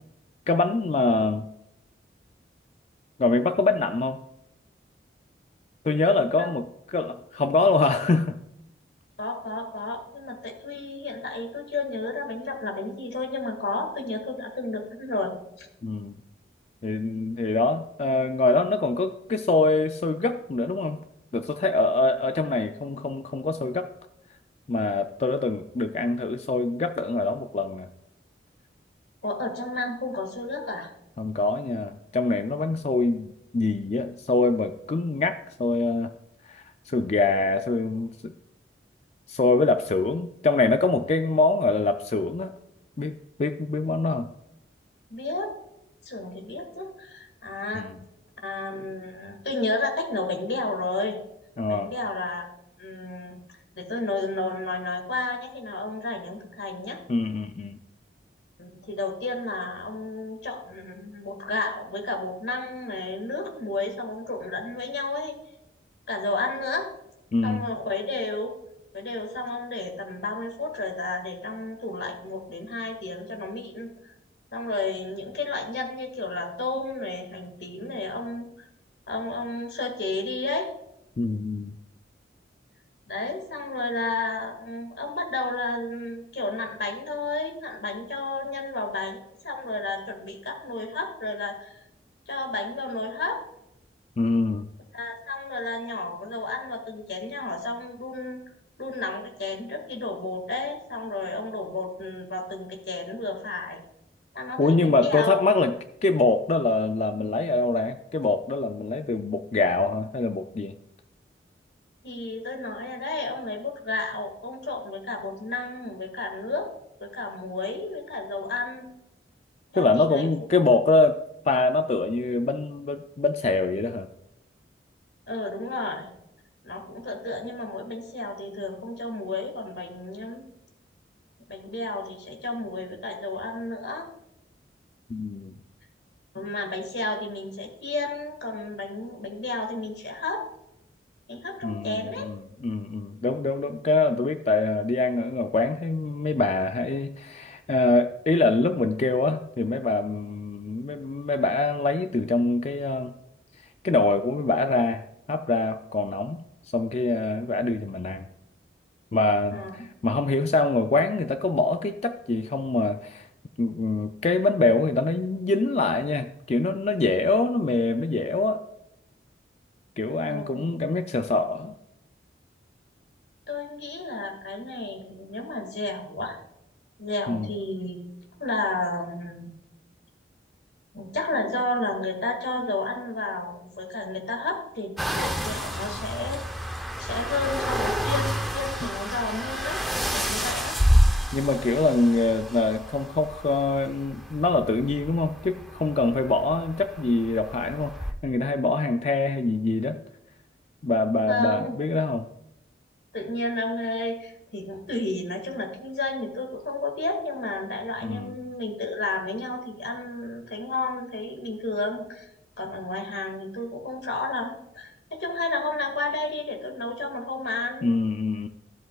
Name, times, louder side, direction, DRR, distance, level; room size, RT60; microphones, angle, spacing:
voice 1, 0.5-1.4 3.2-4.2 5.8-8.4 15.8-16.2 16.8-21.0 21.3-23.9 24.7-27.9 31.2-36.1 36.5-38.3 39.3-42.5 43.0-44.3 47.7-48.0 51.6-51.9 57.1-57.8 67.3-67.6 81.2-81.7 94.2-94.7 104.6-105.7 106.0-110.7 119.8-121.2 121.5-124.1 135.1-135.5 141.6-153.1 153.8-156.4 156.7-158.3 159.1-163.3 163.6-168.6 170.0-171.8 177.3-177.5 191.3-200.0 200.8-202.3 208.0-208.3 217.8-218.5, left 3 dB, 40° left, 9 dB, 0.3 m, -24 dB
voice 2, 5.9-6.5 9.2-15.7 29.2-30.9 45.1-45.5 46.1-47.9 48.4-51.2 51.7-52.5 52.8-53.4 53.7-57.0 58.6-65.4 66.1-66.9 67.4-68.5 68.9-73.9 74.5-78.7 79.1-80.7 83.1-91.7 92.3-93.4 94.9-98.4 98.8-103.8 104.3-105.4 112.0-116.7 117.0-118.9 119.7-120.3 125.3-126.1 126.6-130.4 131.5-134.1 136.3-140.5 141.3-142.3 159.5-159.8 170.3-170.7 173.5-176.4 177.0-178.0 178.4-179.5 180.9-186.4 187.0-189.8 190.1-190.8 201.3-201.7 203.1-212.3 212.6-217.9, left 2 dB, 75° left, 3 dB, 1.9 m, -31 dB
sound 1, 185.0-198.1, equal, ahead, 0.7 m, -29 dB
12.5 x 7.8 x 2.3 m, 0.83 s
head